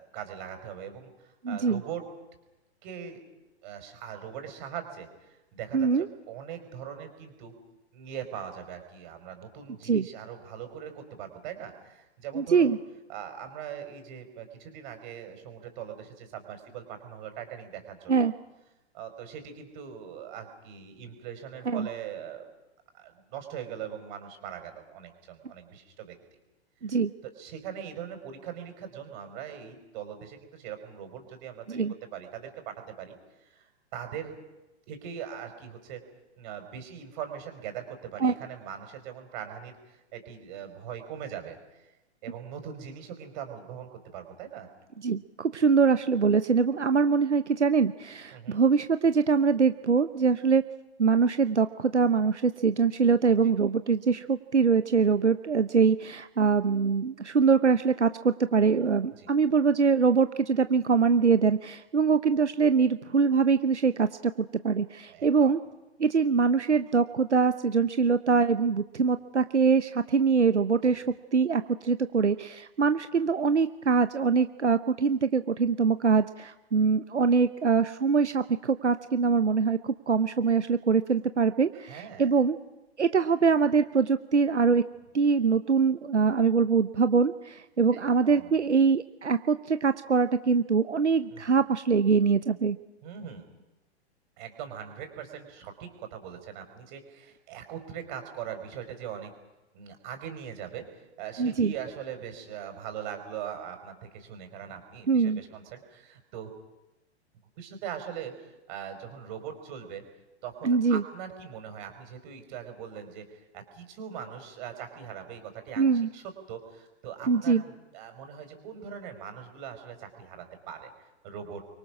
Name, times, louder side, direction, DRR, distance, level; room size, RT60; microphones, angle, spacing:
voice 1, 0.0-2.0 2.8-3.2 3.6-7.5 7.9-12.7 13.1-18.1 18.9-22.5 22.9-26.2 27.4-31.8 32.1-34.3 34.9-36.0 36.4-41.9 42.2-44.7 48.3-48.6 59.1-59.3 65.1-65.5 70.8-71.0 81.7-82.3 87.9-88.5 91.3-91.6 93.0-93.5 94.4-99.3 99.7-106.5 107.5-110.0 110.4-120.9 121.2-121.6, right 8 dB, 45° right, 6 dB, 5.1 m, -41 dB
voice 2, 1.4-1.8 5.7-6.1 9.8-10.1 12.3-12.8 18.1-18.3 21.7-21.9 26.8-27.1 31.7-31.9 38.2-38.3 45.0-50.6 51.0-64.1 64.4-65.6 66.0-71.0 71.3-82.6 83.0-84.8 85.1-92.8 101.4-101.7 105.1-105.4 110.6-111.0 115.8-116.1 117.3-117.6, right 5 dB, 85° right, 11 dB, 0.9 m, -23 dB
30.0 x 23.5 x 6.1 m, 1.0 s
figure-of-eight pair, 110°, 34 cm